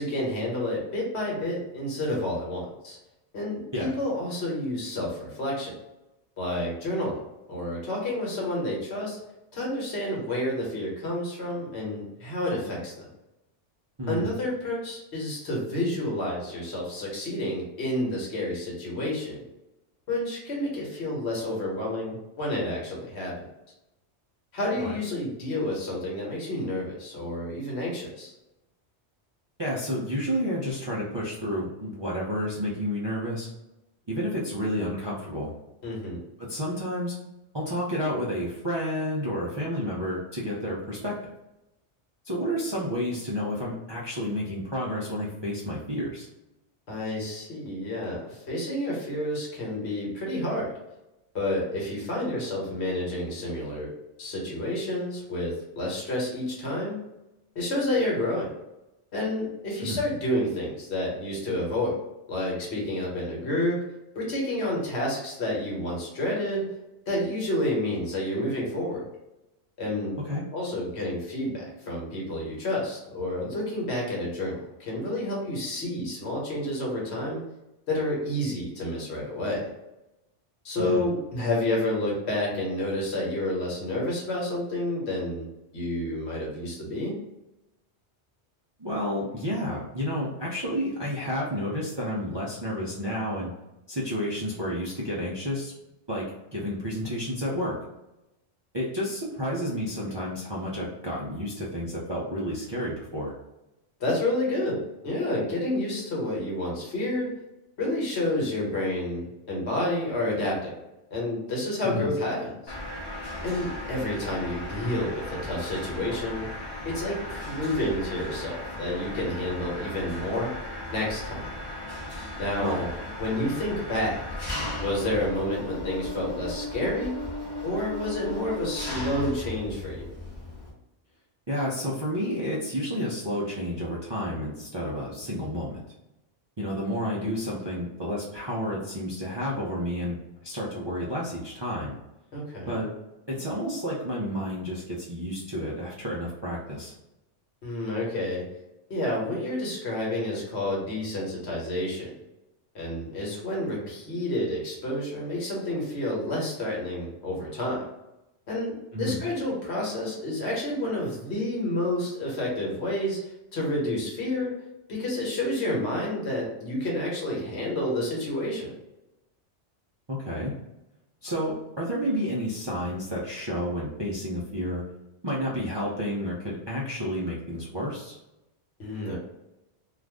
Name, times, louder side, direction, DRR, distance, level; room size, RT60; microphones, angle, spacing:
voice 1, 0.0-3.0 3.3-5.7 6.4-7.2 7.5-9.2 9.5-13.1 14.1-19.4 20.1-23.5 24.5-28.3 35.8-36.2 46.9-50.7 51.3-53.9 54.2-57.0 57.5-58.5 59.1-62.0 62.3-63.8 64.1-66.7 67.1-69.1 69.8-70.2 70.5-77.4 77.9-79.7 80.6-85.5 85.7-87.2 104.0-107.3 107.8-110.8 111.1-112.7 113.4-116.5 116.8-120.5 120.9-121.5 122.4-122.9 123.2-124.2 124.8-127.1 127.6-130.1 142.3-142.8 147.6-148.5 148.9-152.1 152.7-157.8 158.5-164.5 164.9-168.7 178.8-179.2, left 1 dB, 70° left, -3 dB, 1.3 m, -29 dB
voice 2, 14.0-14.3 24.8-25.0 29.6-33.5 34.1-35.5 36.4-37.1 37.5-41.1 42.2-46.3 59.8-60.0 70.2-70.4 80.8-81.0 88.8-93.5 93.9-95.7 96.1-96.3 96.5-97.7 98.7-103.3 111.8-112.1 122.6-122.8 131.5-135.8 136.6-141.9 142.7-142.9 143.3-146.9 158.9-159.2 170.1-170.5 171.2-174.8 175.2-178.2, equal, 35° right, -6 dB, 0.4 m, -30 dB
Mechanisms, 112.7-130.7, left 1 dB, 25° left, 0.7 m, -36 dB
2.5 x 2.4 x 3.4 m, 0.94 s
omnidirectional pair, 1.2 m